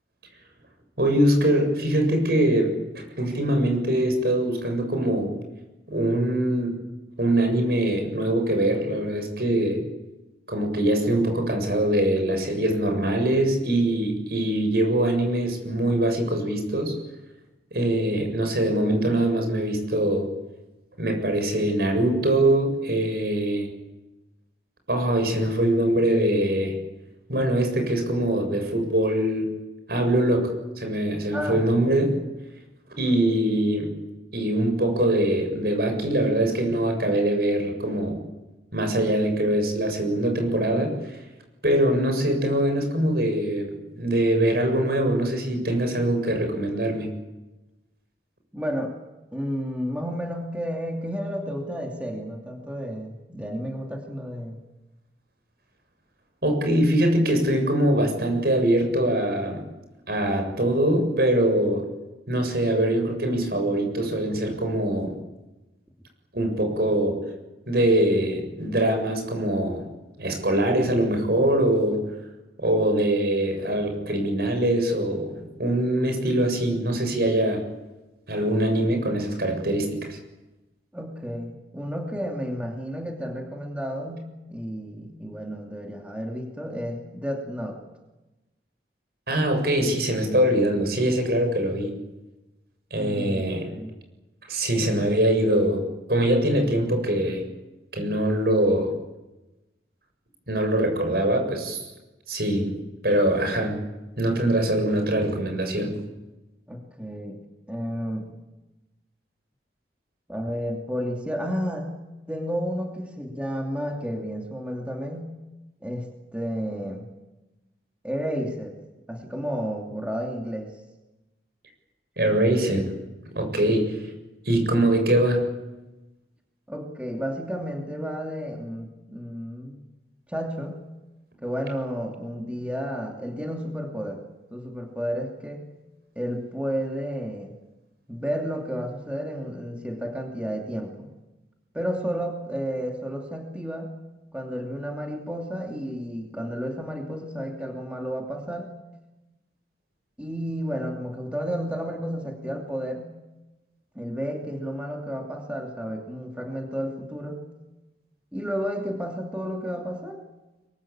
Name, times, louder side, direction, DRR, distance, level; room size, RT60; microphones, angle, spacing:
voice 1, 1.0-5.4 5.9-6.8 7.2-9.8 10.5-17.0 17.7-20.3 21.0-23.7 24.9-26.8 27.3-29.5 29.9-32.2 33.0-33.9 34.3-38.2 38.7-41.2 41.6-47.1 56.4-59.6 60.1-61.9 62.3-65.2 66.3-67.2 67.7-69.8 70.2-72.0 72.6-77.6 78.3-80.2 89.3-92.0 92.9-93.7 94.5-95.8 96.1-97.4 97.9-98.9 100.5-101.8 102.3-102.7 103.0-103.8 104.2-106.0 122.2-122.9 123.3-123.9 124.5-125.5, right 1 dB, 60° right, 5 dB, 7.4 m, -23 dB
voice 2, 31.3-31.8 48.5-48.9 49.3-54.6 80.9-87.8 92.9-93.4 93.8-93.9 106.7-107.4 107.7-108.3 110.3-112.0 112.3-115.3 115.8-117.1 118.0-118.8 119.1-120.7 123.6-123.8 126.7-129.8 130.3-130.8 131.4-134.2 134.5-135.7 136.2-137.5 138.1-141.1 141.7-144.0 144.3-148.7 150.2-153.2 153.9-157.5 158.3-160.2, equal, 5° right, 0 dB, 2.8 m, -31 dB
24.5 x 23.0 x 8.8 m, 1.0 s
head